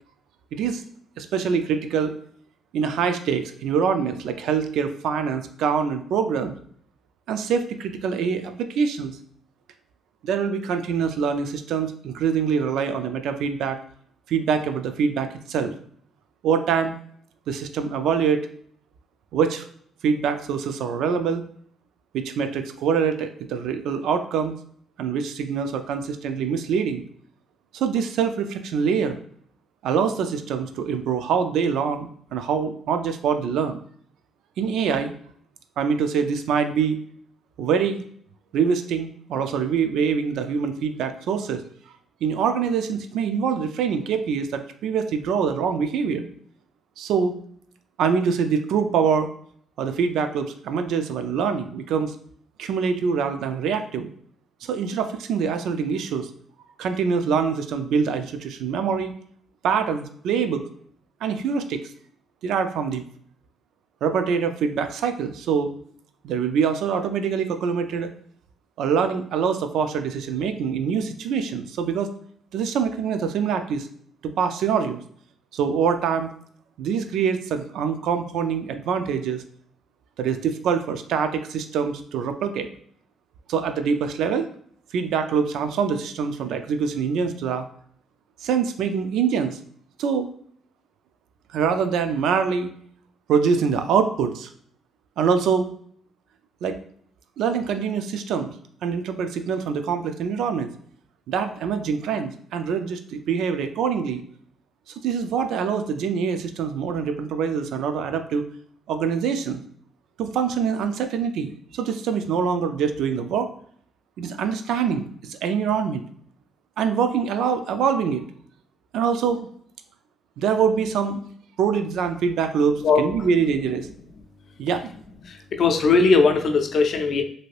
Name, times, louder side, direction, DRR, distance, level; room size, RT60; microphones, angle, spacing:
voice 1, 0.5-0.8 1.2-2.2 2.7-6.5 7.3-9.2 10.2-13.8 14.3-15.7 16.4-17.0 17.5-18.5 19.3-19.7 20.0-21.4 22.1-24.6 25.0-27.0 27.7-29.2 29.8-33.8 34.6-35.1 35.8-37.0 37.6-38.0 38.5-41.6 42.2-46.3 47.0-47.4 48.0-49.3 49.8-52.2 52.6-54.1 54.6-56.3 56.8-59.1 59.6-60.6 61.2-61.8 62.4-63.0 64.0-65.7 66.2-68.1 68.8-72.1 72.5-73.9 74.2-75.0 75.5-76.3 76.8-79.4 80.2-82.7 83.5-84.5 84.9-87.7 88.4-89.6 90.0-90.3 91.5-92.7 93.3-94.5 95.2-95.7 96.6-96.8 97.4-98.6 98.8-100.7 101.3-104.2 105.0-108.5 108.9-109.6 110.2-113.5 114.2-116.0 116.8-118.2 118.9-119.5 120.4-121.2 121.6-123.9 124.6-124.9, right 6 dB, 80° right, 8 dB, 0.3 m, -24 dB
voice 2, 125.3-127.2, left 4 dB, 60° left, 5 dB, 0.4 m, -19 dB
2.7 x 2.5 x 3.2 m, 0.62 s
cardioid pair, 90°, 0 cm